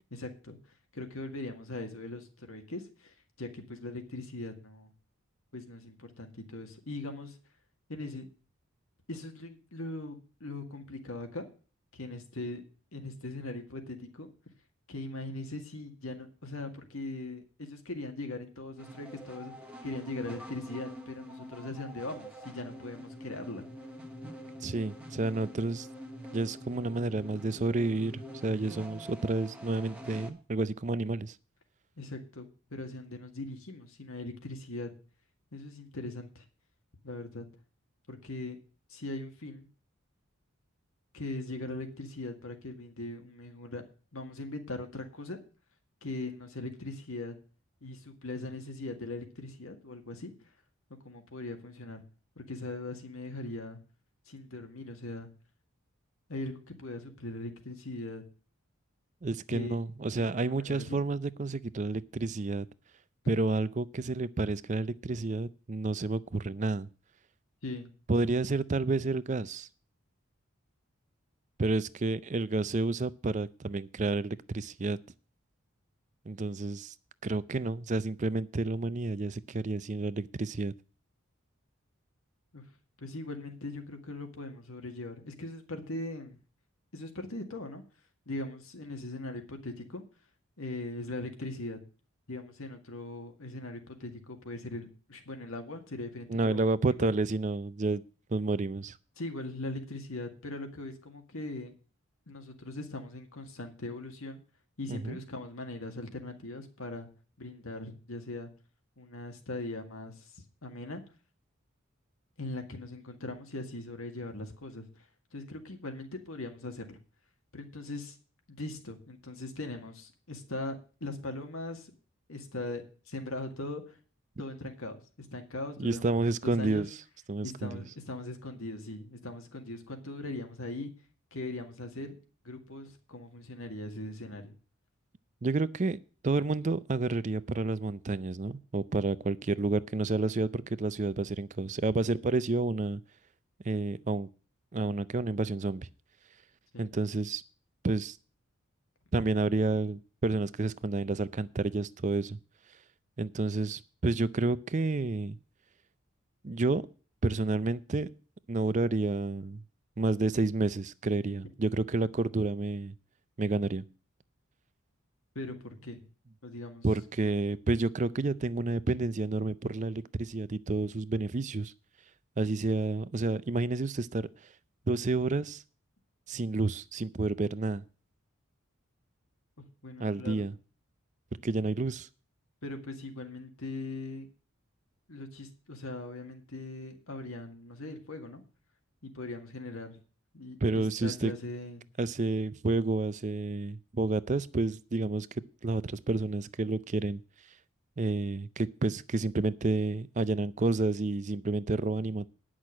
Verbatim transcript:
Exacto. Creo que volveríamos a eso de los trueques, ya que pues la electricidad no, pues no es importante y todo eso. Y digamos, en ese, eso es lo, lo, lo complicado acá, que en este, en este escenario hipotético, que imagínese si ya no, o sea, porque ellos querían llegar en todos los trueques, todos querían llegar a la electricidad, pero nosotros hacia dónde vamos si ya no podemos crearla. Sí, o sea, nosotros ya es como una manera más de sobrevivir, o sea, ya somos otra vez nuevamente algo así como animales. Exacto, pero hacia dónde nos dirigimos si no hay electricidad. Eso es interesante, la verdad, porque si hay un fin, que es llegar a la electricidad para que brinde un mejora, vamos a inventar otra cosa que no sea electricidad y supla esa necesidad de la electricidad o algo así, o cómo podría funcionar, porque esa duda sí me dejaría sin dormir, o sea, hay algo que pueda suplir la electricidad Es que que no, o sea, hay algo muchas así. formas de conseguir la electricidad, pero algo que se le parezca a la electricidad no se me ocurre nada. Sí, Podría ser tal vez el gas, pero es que el gas se usa para también crear electricidad. Entonces, creo que no, o sea, simplemente la humanidad ya se quedaría sin la electricidad. uf, pues sí, igualmente yo creo que lo podemos sobrellevar. Es que eso es parte de, eso es parte de todo, ¿no? Digamos, en ese escenario hipotético eh, es la electricidad. Digamos, en otro escenario hipotético puede ser el, ush, bueno, el agua sería diferente, No, el pero agua igual. potable, si no, ya nos morimos. Sí, igual la electricidad, pero lo que veo es como que nosotros estamos en constante evolución y siempre Ujú. buscamos maneras alternativas para brindar ya sea una estadía más amena en la que nos encontramos y así sobrellevar las cosas. Entonces creo que igualmente podríamos hacerlo. Pero entonces, listo, entonces tenemos, está las palomas, está sembrado todo, todo entra en caos. Está en caos, Y estamos duramos dos años escondidos, estamos y estamos, escondidos. estamos escondidos, sí, estamos escondidos. ¿Cuánto duraríamos ahí? ¿Qué deberíamos hacer? Grupos, ¿cómo funcionaría ese escenario? Yo creo que todo el mundo agarraría para las montañas, ¿no? O para cualquier lugar que no sea la ciudad, porque la ciudad va a ser en caos. O sea, va a ser parecido a una, eh, a un- a una, ¿qué? Una invasión zombie. Sí, Entonces, pues también habría personas que se escondan en las alcantarillas, todo eso. Entonces, pues yo creo que yo personalmente no duraría más de seis meses, creería. Yo creo que la cordura me, me ganaría. pero ¿por qué? Pues digamos, Porque pues yo creo que ya tengo una dependencia enorme por la electricidad y todos sus beneficios. Así sea, o sea, imagínese usted estar doce horas sin luz, sin poder ver nada uf, bueno, al claro, día, porque ya no hay luz. pero pues igualmente los chis- o sea, obviamente habrían, no sé, el fuego, ¿no? Y podríamos generar y- Pero si esta usted clase de... hace fuego, hace fogatas, pues digamos que las otras personas que lo quieren, eh, que pues que simplemente allanan cosas y simplemente roban y matan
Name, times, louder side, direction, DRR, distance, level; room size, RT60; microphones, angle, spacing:
voice 1, 0.1-0.6 0.9-4.9 5.5-7.4 7.9-8.3 9.1-11.5 11.9-12.6 12.9-14.3 14.9-19.5 19.8-23.7 29.0-29.2 32.0-34.9 35.5-36.5 37.0-37.5 38.1-38.6 38.9-39.7 41.1-43.8 44.1-45.4 46.0-47.4 47.8-50.3 51.0-52.0 52.4-53.8 54.3-55.3 56.3-58.2 59.5-59.8 60.2-61.0 67.6-67.9 82.5-82.6 83.0-86.4 86.9-87.8 88.3-90.0 90.6-91.8 92.3-96.6 96.9-97.1 99.2-101.7 102.3-104.4 104.8-107.1 107.4-108.5 109.0-111.0 112.4-114.9 115.3-117.0 117.5-118.2 118.5-121.9 122.3-124.0 124.4-126.1 126.4-126.9 127.4-130.9 131.3-132.2 132.4-134.5 146.7-146.9 165.4-166.0 166.4-166.9 179.8-180.5 182.6-184.3 185.1-188.4 189.0-190.0 190.3-191.8, left 2 dB, 75° left, 5 dB, 2.0 m, -40 dB
sound 1, 18.8-30.3, equal, 5° right, 1.3 m, -45 dB
voice 2, 24.6-25.9 26.3-31.4 59.2-62.7 63.3-66.9 68.1-69.7 71.6-75.0 76.3-76.9 77.2-80.7 96.3-98.0 98.3-99.0 104.9-105.2 125.8-126.9 127.3-127.8 135.4-136.0 136.2-143.0 143.6-144.3 144.7-145.9 146.8-147.4 147.8-148.2 149.1-152.4 153.2-155.4 156.4-156.8 157.2-158.1 158.5-159.6 160.0-162.9 163.4-163.8 166.8-171.7 172.4-174.3 174.9-175.6 176.3-177.8 180.0-180.5 181.4-182.1 190.6-191.3 192.0-197.2 198.0-202.3, right 3 dB, 35° right, 17 dB, 0.5 m, -30 dB
10.0 x 6.2 x 7.5 m, 0.37 s
head